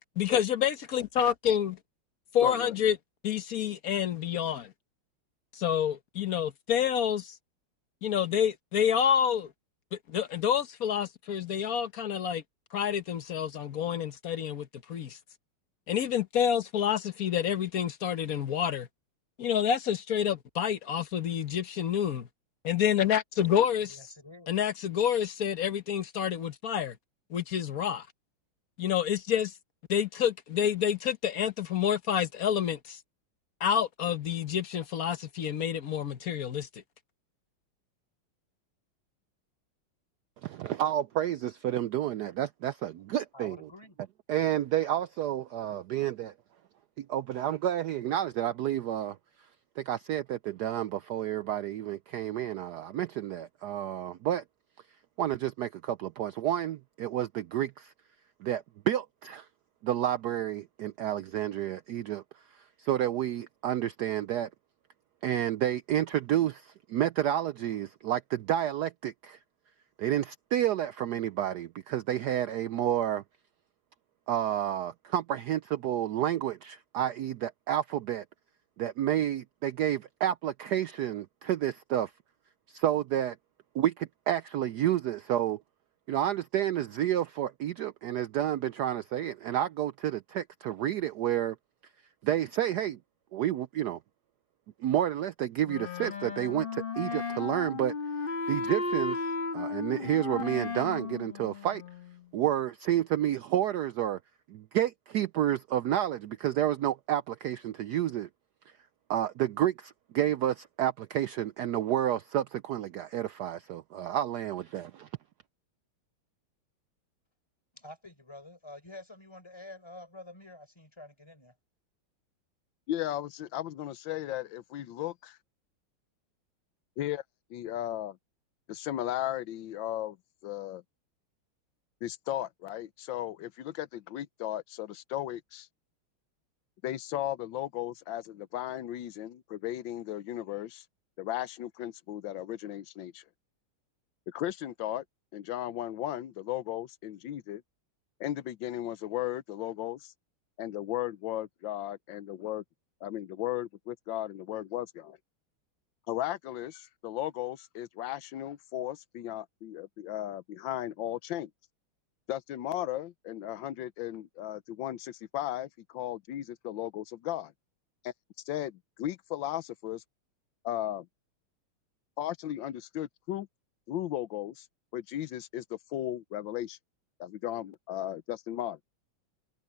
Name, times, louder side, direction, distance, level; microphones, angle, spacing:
voice 1, 0.2-1.8 2.3-3.0 3.2-4.7 5.5-7.4 8.0-9.5 9.9-12.4 12.7-15.2 15.9-18.9 19.4-22.3 22.6-23.9 24.5-27.0 27.3-28.1 28.8-29.5 29.9-33.0 33.6-36.7, left 9 dB, 50° left, 1.3 m, -28 dB
voice 2, 2.4-2.7 122.9-125.4 127.0-127.2 127.5-128.2 128.7-130.2 130.4-130.8 132.0-135.7 136.8-140.8 141.2-143.2 144.3-145.0 145.3-147.6 148.2-150.1 150.6-152.6 153.0-155.2 156.1-161.5 162.3-167.5 168.0-168.1 168.5-170.0 170.6-171.1 172.2-173.5 173.9-174.7 174.9-176.8 177.2-178.8, left 13 dB, 70° left, 1.5 m, -35 dB
voice 3, 23.8-24.5 43.3-44.0 117.7-121.5, left 2 dB, 10° left, 4.4 m, -48 dB
voice 4, 40.4-43.7 44.3-46.3 47.0-49.2 49.8-54.4 55.2-57.9 58.4-59.5 59.8-62.2 62.5-64.5 65.2-69.4 70.0-73.2 74.3-78.2 78.8-82.1 82.7-83.4 83.7-85.6 86.1-91.6 92.2-93.0 93.3-94.0 94.8-97.9 98.2-101.8 102.3-104.2 104.5-108.3 109.1-115.1, right 11 dB, 80° right, 0.9 m, -30 dB
Wind instrument woodwind instrument, 95.6-102.3, left 4 dB, 30° left, 1.3 m, -35 dB
omnidirectional pair, 2.3 m